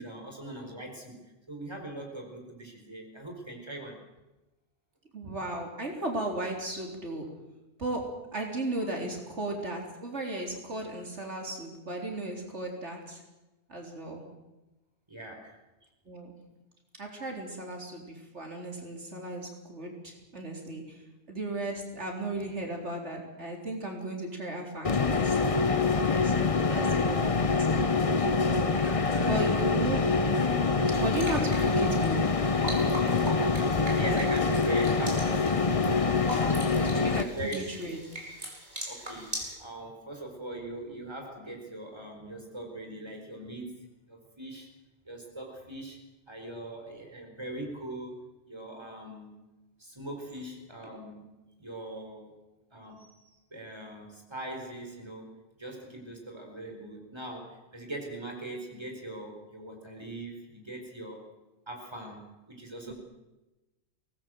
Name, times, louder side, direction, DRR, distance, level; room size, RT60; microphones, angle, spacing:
voice 1, 0.0-3.9 15.1-15.6 26.9-27.4 28.8-29.8 33.9-35.6 36.8-36.9 37.3-37.7 38.9-44.7 45.0-46.0 46.3-49.3 49.8-51.2 51.6-52.4 52.7-53.0 53.5-61.2 61.7-62.9, right 1 dB, 25° right, 2 dB, 5.0 m, -41 dB
voice 2, 5.1-7.3 7.8-8.0 8.3-13.2 13.7-14.2 16.1-16.3 17.0-21.0 21.3-25.4 26.0-26.4 26.7-27.5 27.7-27.8 28.8-28.9 29.2-30.0 31.0-32.2 36.3-36.5 36.8-38.0 62.9-63.0, right 2 dB, 85° right, 1 dB, 4.3 m, -35 dB
sound 1, 24.8-37.2, left 4 dB, 35° left, 0.9 m, -25 dB
sound 2, 30.8-39.5, equal, 40° right, 6.0 m, -41 dB
23.5 x 19.0 x 7.9 m, 1.0 s
omnidirectional pair, 1.2 m